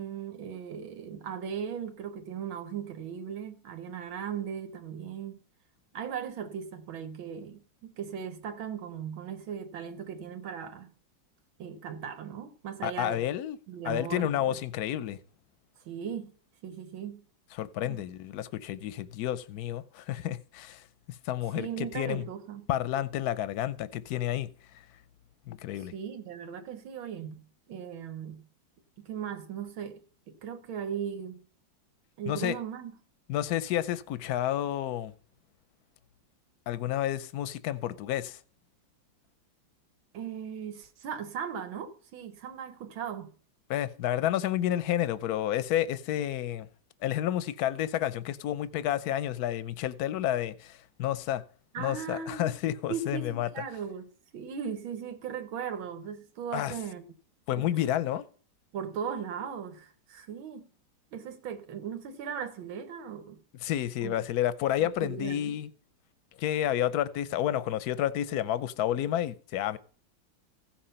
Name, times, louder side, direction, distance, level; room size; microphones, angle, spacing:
voice 1, 0.0-5.4 5.9-10.9 11.6-13.2 13.7-14.6 15.9-16.3 16.6-17.2 17.8-18.0 21.5-22.7 25.9-27.4 27.7-28.4 29.0-30.0 30.3-31.4 32.2-32.9 40.1-43.3 51.7-52.5 52.9-57.0 57.5-57.7 58.7-60.7 61.1-63.4 64.0-64.1 65.0-65.6, right 7 dB, 90° right, 2.0 m, -38 dB
voice 2, 12.8-13.6 13.8-15.2 17.6-20.8 21.2-22.2 22.7-24.5 25.5-25.9 32.3-32.6 33.3-35.1 36.7-38.4 43.7-46.7 47.0-51.4 51.8-53.5 56.5-56.7 57.5-58.2 63.6-65.7 66.4-69.8, left 12 dB, 65° left, 1.0 m, -30 dB
15.5 x 5.8 x 5.6 m
omnidirectional pair, 2.1 m